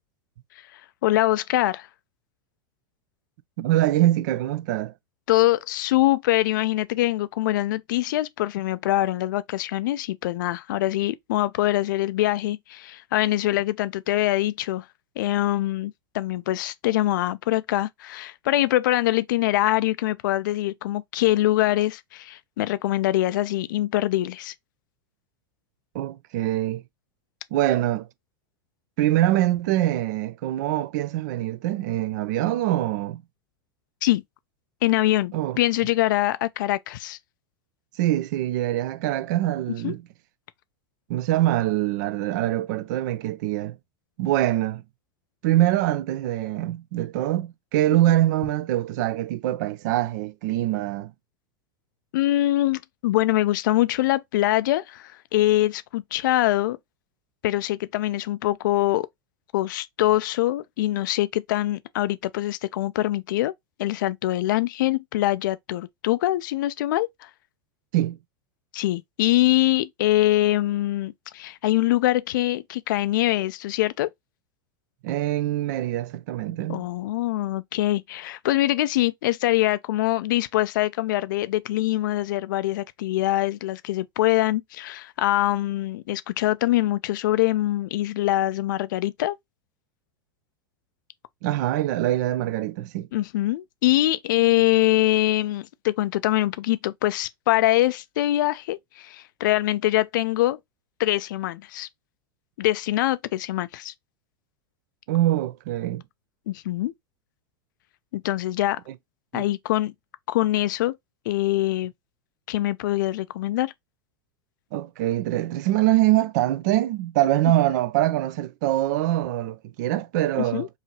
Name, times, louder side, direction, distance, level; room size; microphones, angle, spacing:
voice 1, 0.7-1.9 5.3-14.9 15.2-24.5 34.0-34.2 34.8-37.2 39.8-39.9 52.1-56.8 57.4-59.1 59.5-63.5 63.8-67.3 68.7-74.1 76.7-89.4 93.1-100.6 101.0-101.9 102.6-103.9 106.5-106.9 108.1-108.8 109.3-109.9 110.3-111.0 111.3-111.9 112.5-113.7 120.4-120.7, left 15 dB, 55° left, 0.4 m, -24 dB
voice 2, 3.6-4.9 25.9-26.8 27.5-28.1 29.0-33.2 35.3-35.6 38.0-40.0 41.1-43.8 44.2-44.8 45.4-51.1 67.9-68.2 75.0-76.9 91.4-93.1 105.1-106.0 109.3-109.4 114.7-120.7, right 14 dB, 50° right, 0.4 m, -24 dB
4.7 x 2.7 x 3.0 m
figure-of-eight pair, 90°, 12 cm